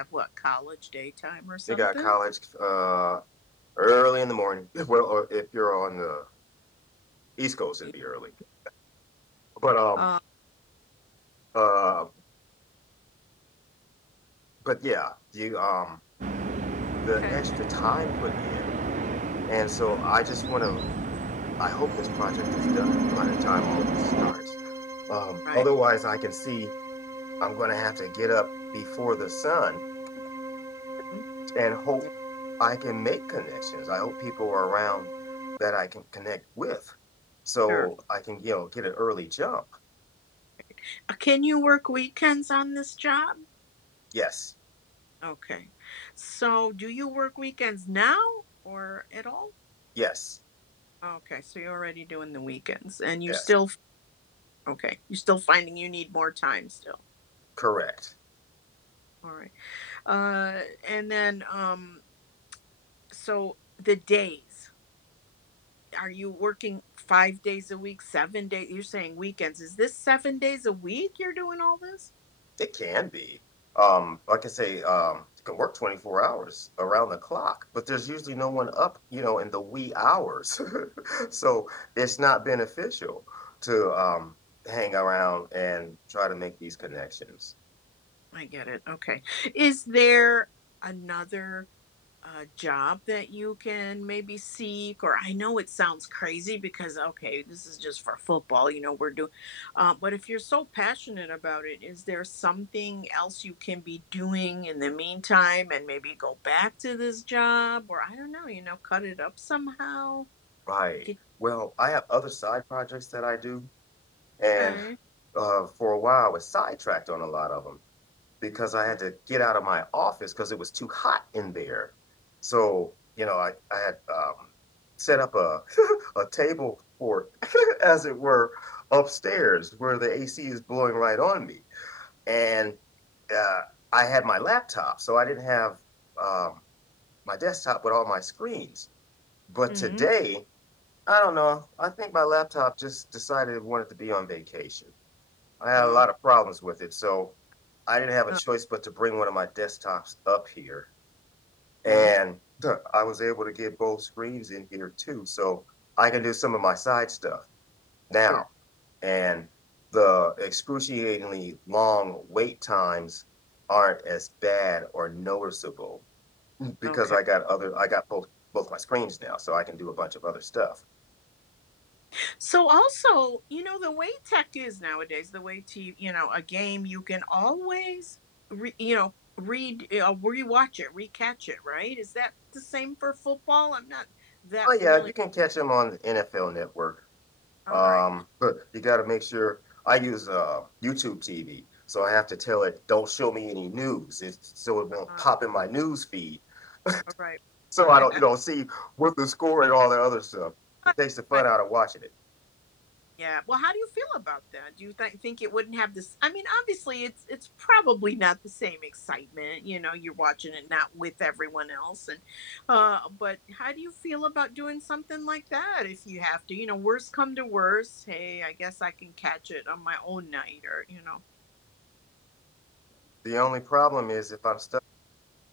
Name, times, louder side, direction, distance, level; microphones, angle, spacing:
voice 1, 0.0-2.1 7.8-7.9 10.0-10.2 17.2-17.4 19.7-20.0 25.4-25.6 31.1-31.2 32.0-32.1 37.7-37.9 40.8-43.4 45.2-49.5 51.0-53.7 54.7-57.0 59.2-62.0 63.1-63.5 63.8-64.4 65.9-66.8 67.1-72.0 88.3-90.5 90.8-91.7 92.2-110.2 111.1-111.2 114.6-115.0 118.9-119.0 139.7-140.1 145.8-146.0 148.3-148.4 151.8-152.1 158.3-158.4 166.8-167.0 172.1-178.1 178.5-179.1 179.4-184.0 184.4-185.1 187.7-188.0 195.1-195.2 197.2-197.4 198.1-198.2 200.9-201.0 201.3-201.4 203.2-221.2, left 5 dB, 70° left, 0.9 m, -27 dB
voice 2, 1.7-3.2 3.8-6.3 7.4-8.3 9.6-10.0 11.5-12.1 14.7-16.0 17.0-18.7 19.5-20.8 21.6-24.5 25.1-26.7 27.4-29.8 31.5-32.0 32.6-35.1 35.6-36.9 37.5-39.6 44.1-44.5 50.0-50.4 53.3-53.4 57.6-58.1 72.6-73.4 73.7-84.3 84.7-87.5 110.7-111.1 111.4-113.7 114.4-114.9 115.3-117.8 118.4-121.9 122.4-122.9 123.2-124.4 125.0-132.8 133.3-135.8 136.2-136.5 137.3-138.9 139.5-140.4 141.1-144.8 145.6-147.3 147.9-150.8 151.8-155.6 156.0-157.4 158.1-158.5 159.0-159.5 159.9-163.2 163.7-166.0 166.6-168.3 168.5-170.8 184.6-187.0 187.7-189.6 189.8-191.6 191.9-197.0 197.7-200.5 201.0-202.0 223.2-224.8, left 2 dB, 15° left, 1.1 m, -26 dB
sound 1, 16.2-24.3, right 3 dB, 40° right, 0.7 m, -29 dB
sound 2, 21.5-35.6, right 1 dB, 15° right, 2.7 m, -38 dB
head